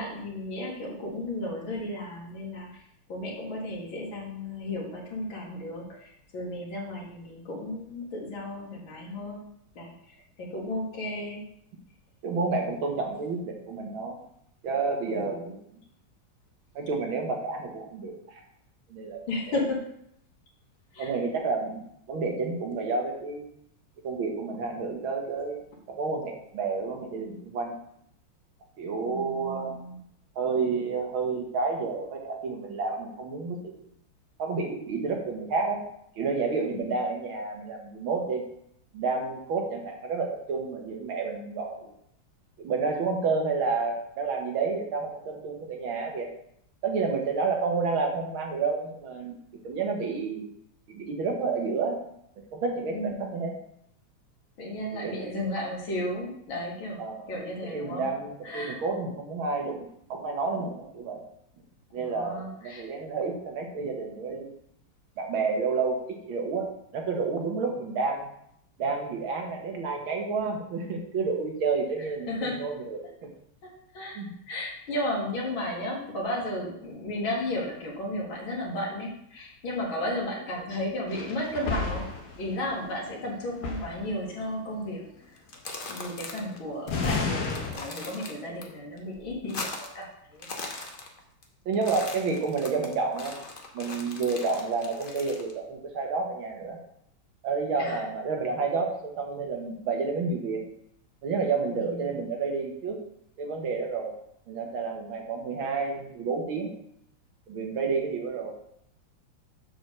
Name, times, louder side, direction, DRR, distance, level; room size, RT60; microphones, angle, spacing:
voice 1, 0.0-2.7 3.1-9.4 9.8-9.9 10.4-11.4 15.0-15.5 19.3-19.8 20.9-21.1 29.0-30.0 36.7-36.9 52.9-53.2 54.6-58.1 58.4-58.8 61.9-62.8 72.3-72.5 73.9-82.0 82.4-85.0 85.9-90.1 90.3-90.5 97.8-98.0 101.7-102.2, left 1 dB, 65° left, -3 dB, 2.8 m, -34 dB
voice 2, 12.2-14.2 14.6-15.5 16.8-18.4 18.9-19.2 19.5-19.6 21.0-21.8 22.1-23.5 24.0-25.6 25.9-27.8 28.8-29.7 30.4-33.7 34.4-35.8 36.2-38.4 38.9-41.9 42.6-46.3 46.8-49.4 49.6-50.4 50.9-52.0 52.5-53.6 55.0-55.3 57.0-57.4 57.7-61.2 61.9-64.5 65.2-66.0 66.3-66.7 66.9-68.3 68.8-73.1 74.2-74.3 87.0-87.1 91.7-93.4 93.7-96.8 97.4-100.6 101.2-103.0 103.4-104.1 104.5-106.7 107.5-108.5, right 4 dB, 70° right, 2 dB, 2.1 m, -30 dB
sound 1, 81.1-82.9 83.1-83.2 83.4-84.4 85.5-85.6 86.9-87.7, left 3 dB, 85° left, 2.3 m, -31 dB
Crisps Pickup, 85.4-86.6 86.9-87.0 87.3-88.6 89.0-90.0 90.3-91.4 91.7-95.5, left 3 dB, 35° left, 0.8 m, -39 dB
7.2 x 4.7 x 6.7 m, 0.72 s
omnidirectional pair, 2.4 m